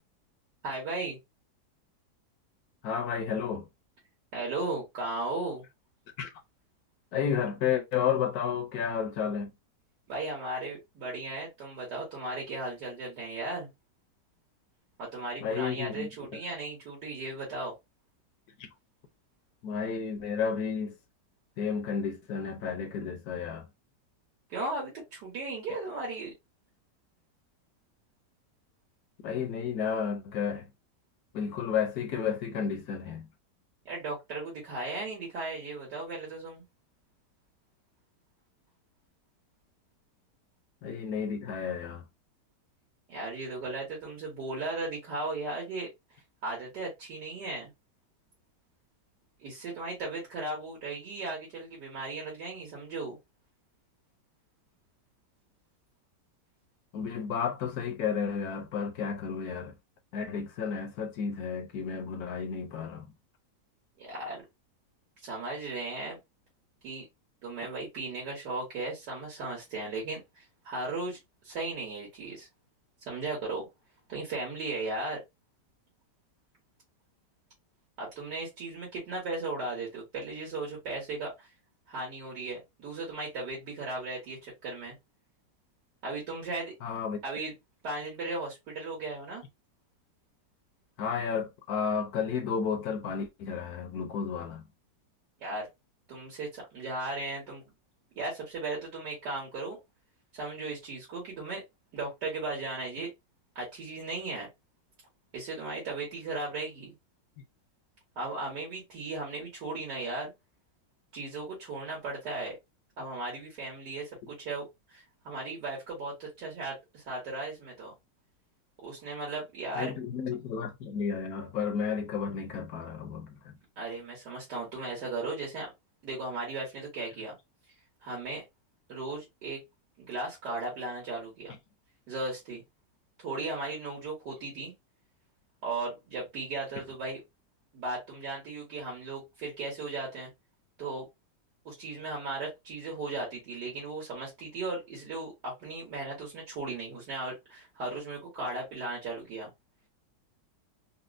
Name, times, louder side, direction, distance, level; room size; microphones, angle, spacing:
voice 1, 0.6-1.2 4.3-5.6 10.1-13.7 15.0-17.7 24.5-26.3 33.9-36.6 43.1-45.9 46.4-47.7 49.4-53.2 64.0-64.4 65.2-66.2 66.8-67.1 67.4-71.2 71.4-72.5 73.1-73.7 74.1-75.2 78.0-81.5 81.9-85.0 86.0-86.7 87.2-87.5 87.8-89.4 95.4-95.7 96.1-97.6 98.2-99.8 100.3-101.6 101.9-103.1 103.6-104.5 105.3-106.9 108.2-110.3 111.1-112.6 113.0-117.9 118.8-119.9 123.8-125.7 126.0-127.3 128.0-128.4 128.9-129.6 130.0-131.5 132.1-132.6 133.2-134.7 135.6-137.2 137.7-140.3 140.8-141.1 141.7-149.5, right 2 dB, 70° right, 1.9 m, -36 dB
voice 2, 2.8-3.7 6.2-6.4 7.1-9.5 15.4-16.4 18.6-18.7 19.6-21.0 21.6-23.7 29.2-30.7 31.3-33.3 40.8-42.0 56.9-59.7 60.1-63.1 86.8-87.2 91.0-94.6 119.8-123.5, left 7 dB, 70° left, 1.0 m, -32 dB
4.1 x 2.0 x 2.5 m
omnidirectional pair, 1.9 m